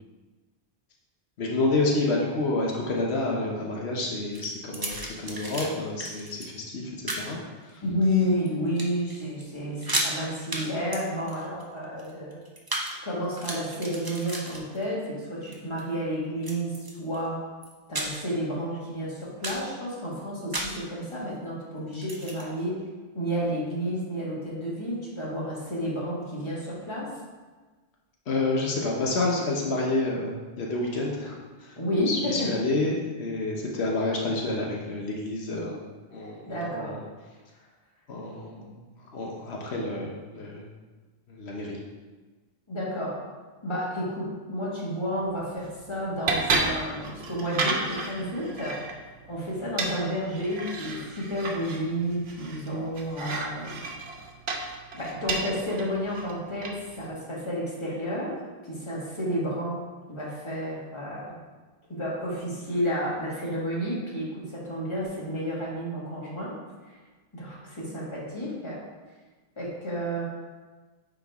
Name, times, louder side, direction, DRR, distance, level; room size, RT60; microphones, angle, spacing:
voice 1, 1.4-7.8 28.3-35.8 36.1-37.1 38.1-38.9 39.1-40.7 41.3-41.8, left 2 dB, 85° left, -2 dB, 1.2 m, -29 dB
sound 1, 4.3-5.7 6.0-6.5 7.1-7.3 7.9-8.5 8.8-9.2 9.4-9.5 9.7-10.1 10.5-10.7 10.9-12.9 13.2-15.1 15.4-15.8 16.4-17.2 17.6-18.4 18.7-18.8 19.2-19.7 20.5-20.8 21.9-22.5, right 1 dB, 25° right, 0.8 m, -33 dB
voice 2, 7.8-12.4 12.9-17.4 17.9-22.8 23.1-27.1 31.8-32.5 36.4-37.0 38.6-38.7 42.7-43.3 43.6-49.0 49.3-53.8 54.9-61.4 61.9-66.6 67.3-68.8 69.6-70.2, equal, 25° left, -6 dB, 1.8 m, -31 dB
clay tiles, 45.1-57.1, right 3 dB, 75° right, 1.1 m, -33 dB
9.3 x 3.8 x 3.6 m, 1.3 s
omnidirectional pair, 1.1 m